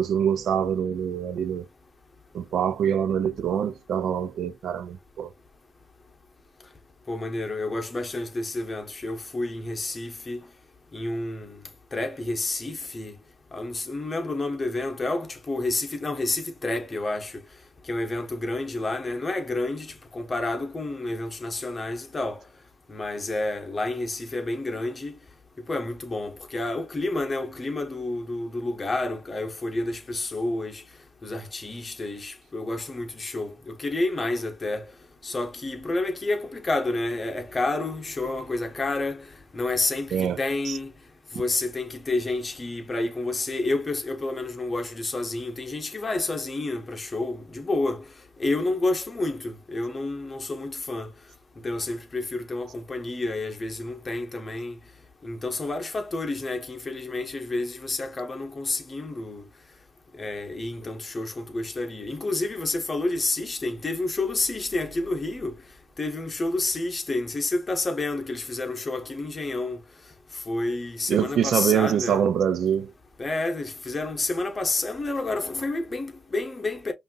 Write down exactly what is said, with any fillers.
eu não gostava no, no, ali no, no palco, eu ia lá no eletrônico, ficava lá um tempo, cara, muito bom. Pô, maneiro, eu gosto bastante desses eventos. Eu fui em Recife, em um Trap Recife, eu não, não lembro o nome do evento, é algo tipo Recife, não, Recife Trap, eu acho, que é um evento grande lá, né? Não é grande, tipo, comparado com eventos nacionais e tal, mas é, lá em Recife é bem grande e, pô, é muito bom, porque a, o clima, né? O clima do, do, do lugar, a euforia das pessoas, dos artistas, eu gosto muito de show. Eu queria ir mais até, só que o problema é que é complicado, né? É, é caro, show é uma coisa cara, não é sempre é. que tem, você tem que ter gente que pra ir com você. Eu, eu pelo menos não gosto de ir sozinho, tem gente que vai sozinha pra show, de boa. Eu não gosto muito, eu não, não sou muito fã, então eu sempre prefiro ter uma companhia e às vezes não tem também. Então são vários fatores, né, que infelizmente às vezes você acaba não conseguindo é, ir em tantos shows quanto gostaria. Inclusive você falou de System, teve um show do System aqui no Rio, teve um show do System, não sei se você tá sabendo que eles fizeram um show aqui no Engenhão, foi semana passada. Eu fiquei sabendo que eles estavam no Brasil. É, eles fizeram semana passada, eu não lembro agora, foi bem, bem, bem, bem perto.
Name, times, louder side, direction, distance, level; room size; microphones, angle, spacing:
voice 1, 0.0-1.7 2.3-5.3 40.1-40.4 40.7-40.8 71.1-72.9, right 8 dB, 90° right, 0.4 m, -25 dB
voice 2, 7.1-10.4 10.9-11.6 11.9-13.1 13.5-17.4 17.9-22.4 22.9-25.1 25.7-30.8 31.2-34.9 35.2-39.3 39.5-40.9 41.3-48.0 48.4-51.1 51.6-54.8 55.2-59.4 60.2-65.6 66.0-69.8 70.5-72.2 73.2-76.9, left 2 dB, 30° left, 1.2 m, -29 dB
5.5 x 2.7 x 2.4 m
cardioid pair, 105°, 0 cm